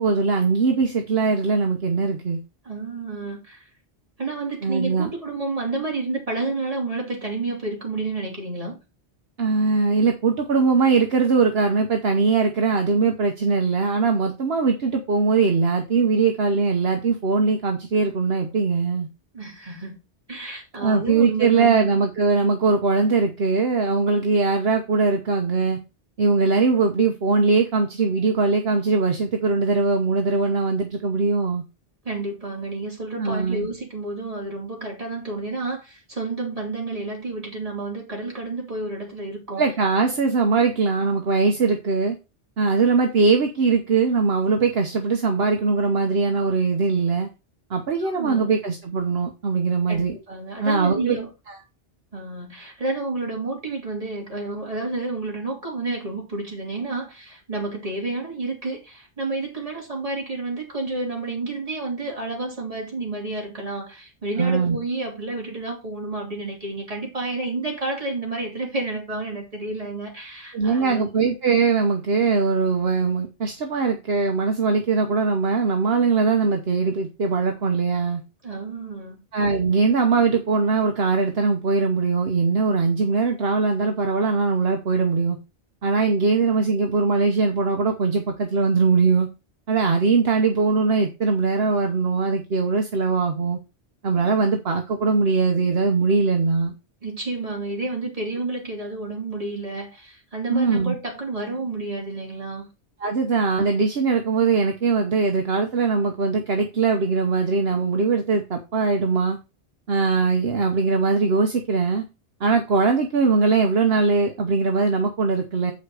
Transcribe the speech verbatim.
போதும்ல. அங்கேயே போய் செட்டில் ஆயிறதுல நமக்கு என்ன இருக்கு? ஆ. ஆனா வந்துட்டு நீங்க அதுதான். கூட்டு குடும்பம் அந்த மாரி இருந்து பழகுனனால, உங்களால போய் தனிமையா போய் இருக்க முடியும்னு நெனைக்கிறீங்களா? ஆ இல்ல கூட்டு குடும்பமா இருக்கிறது ஒரு காரணம். இப்ப தனியா இருக்கிறேன் அதுவுமே பிரச்சனை இல்ல. ஆனா மொத்தமா விட்டுட்டு போம்போது எல்லாத்தையும் வீடியோ கால்லயும், எல்லாத்தையும் ஃபோன்லயும் காமிச்சுட்டே இருக்கணும்னா எப்படிங்க? அ அதுவும் ஃப்யூச்சர்ல உண்மதாங்க. நமக்கு நமக்கு ஒரு குழந்தை இருக்கு. அவங்களுக்கு யார்ரா கூட இருக்காங்க? இவங்க எல்லாரையும் எப்படி ஃபோன்லயே காமிச்சுட்டு, வீடியோ கால்லயே காமிச்சுட்டு வருஷத்துக்கு ரெண்டு தடவ, மூணு தடவன்னா வந்துட்டு இருக்க முடியும்? கண்டிப்பாங்க. நீங்க சொல்ற ஆ. பாயிண்ட்ல யோசிக்கும்போதும், அது ரொம்ப கரெக்ட்டா தான் தோணுது. ஏன்னா, சொந்தம், பந்தங்கள் எல்லாத்தையும் விட்டுட்டு நம்ம வந்து கடல் கடந்து போய் ஒரு இடத்துல இல்ல இருக்கோம். காசு சம்பாரிக்கலாம். நமக்கு வயசு இருக்கு. அ அதுவும் இல்லாம தேவைக்கு இருக்கு. நம்ம அவ்வளோ போய் கஷ்டப்பட்டு சம்பாரிக்கணுங்கிற மாதிரியான ஒரு இது இல்ல. அப்புறம் ஏன் நம்ம அங்க ஆமாங்க. போய் கஷ்டப்படணும்? அப்படிங்கிற மாதிரி. கண்டிப்பாங்க. ஆனா அதாவது நீங்க அவங்களுக்கு ஆ அதாவது உங்களோட மோட்டிவேட் வந்து க அதாவது உங்களோட நோக்கம் வந்து எனக்கு ரொம்ப புடிச்சதுங்க. ஏன்னா, நமக்கு தேவையானது இருக்கு. நம்ம இதுக்கு மேல சம்பாரிக்கிறது வந்து கொஞ்சம் நம்மள இங்கிருந்தே வந்து அளவா சம்பாரிச்சு நிம்மதியா இருக்கலாம். ஆ வெளிநாடு போயி அப்படிலாம் விட்டுட்டு தான் போணுமா அப்படின்னு நினைக்கிறீங்க. கண்டிப்பா. ஏன்னா இந்த காலத்துல இந்த மாரி எத்தன பேர் நினைப்பாங்கன்னு எனக்கு தெரியலங்க. அ இல்லங்க அங்க போயிட்டு நமக்கு ஒரு வ ம கஷ்டமா இருக்கு, மனசு வலிக்குதுன்னா கூட நம்ம நம்ம ஆளுங்கள தான் நம்ம தேடி போய் பழக்கம் இல்லையா? ஆ அ இங்கேருந்து அம்மா வீட்டுக்கு போணும்னா ஒரு கார் எடுத்தா நம்ம போயிற முடியும். என்ன ஒரு அஞ்சு மணி நேரம் ட்ராவலா இருந்தாலும் பரவால்ல. ஆனா நம்மளால போயிட முடியும். ஆனா இங்கேருந்து நம்ம சிங்கப்பூர், மலேசியான்னு போனா கூட கொஞ்சம் பக்கத்துல வந்துர முடியும். ஆனா அதையும் தாண்டி போகணும்னா எத்தன மணி நேரம் வரணும்? அதுக்கு எவ்வளோ செலவாகும்? நம்மளால வந்து பார்க்க கூட முடியாது. ஏதாவது முடியலன்னா. நிச்சயமாங்க. இதே வந்து பெரியவங்களுக்கு ஏதாவது உடம்பு முடியல, அந்த மாரினா ம். கூட டக்குன்னு வரவும் முடியாது இல்லைங்களா? அதுதான். அந்த டிசிஷன் எடுக்கும்போது எனக்கே வந்து எதிர்காலத்தில நமக்கு வந்து கிடைக்கல அப்படிங்கிற மாதிரி நம்ம முடிவெடுத்தது தப்பா ஆயிடுமா? ஆ அப்படிங்கிற மாதிரி யோசிக்கிறேன். ஆனா குழந்தைக்கும் இவங்கலாம் எவ்வளோ நாளு அப்படிங்கிற மாதிரி நமக்கு ஒண்ணு இருக்குல்ல.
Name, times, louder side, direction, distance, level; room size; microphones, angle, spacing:
voice 1, 0.0-2.4 4.6-5.1 9.4-19.1 20.8-25.8 26.2-31.6 33.2-33.7 39.6-42.2 42.6-47.3 47.7-50.2 50.6-51.2 51.5-51.6 64.4-64.8 70.5-78.2 79.3-85.4 85.8-89.3 89.7-93.6 94.0-96.7 100.5-100.9 103.0-109.4 109.9-112.0 112.4-115.7, right 4 dB, 65° right, 1.2 m, -21 dB
voice 2, 2.6-3.7 4.2-8.8 19.3-20.0 20.3-21.9 32.0-39.6 48.0-48.5 49.9-51.3 52.1-71.1 78.4-79.2 97.0-102.6, right 3 dB, 30° right, 3.1 m, -30 dB
7.9 x 5.6 x 4.8 m
omnidirectional pair, 1.1 m